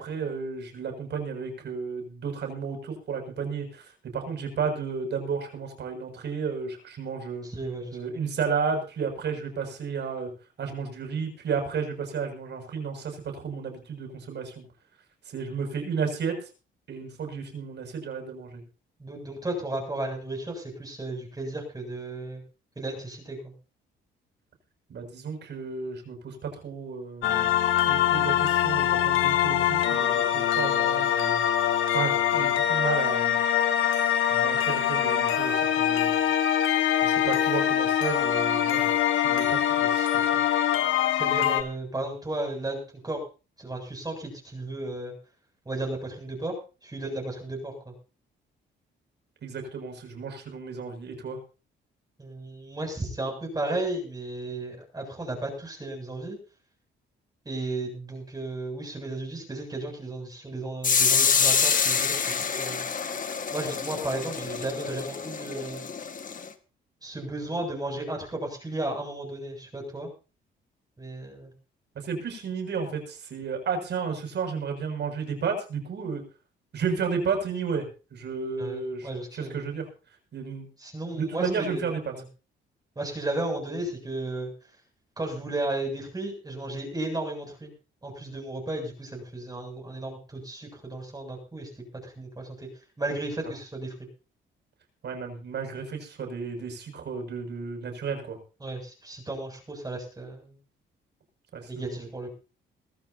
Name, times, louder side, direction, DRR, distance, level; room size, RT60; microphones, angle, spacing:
voice 1, 0.0-7.5 7.9-10.3 10.6-14.6 15.2-16.5 16.9-18.6 24.9-27.5 27.9-31.4 31.9-33.4 34.3-36.2 37.0-40.4 49.4-51.4 72.0-76.2 76.7-79.1 79.3-79.9 80.3-80.7 81.1-82.0 95.0-98.4 101.5-102.1, right 5 dB, 60° right, 5 dB, 6.9 m, -32 dB
voice 2, 7.4-8.2 19.0-22.4 22.8-23.5 41.1-42.8 43.0-43.2 43.6-45.1 45.7-47.9 52.2-56.4 57.5-62.9 63.5-65.8 67.0-70.1 71.0-71.5 78.6-79.6 80.8-82.2 83.0-84.5 85.2-87.7 88.0-92.7 93.0-93.9 98.6-100.6 101.7-102.3, right 2 dB, 20° right, 2 dB, 7.6 m, -34 dB
sound 1, 27.2-41.6, left 10 dB, 85° left, 1.9 m, -24 dB
sound 2, 60.8-66.5, left 6 dB, 40° left, 1.7 m, -26 dB
22.0 x 15.0 x 2.9 m, 0.34 s
cardioid pair, 90°, 20 cm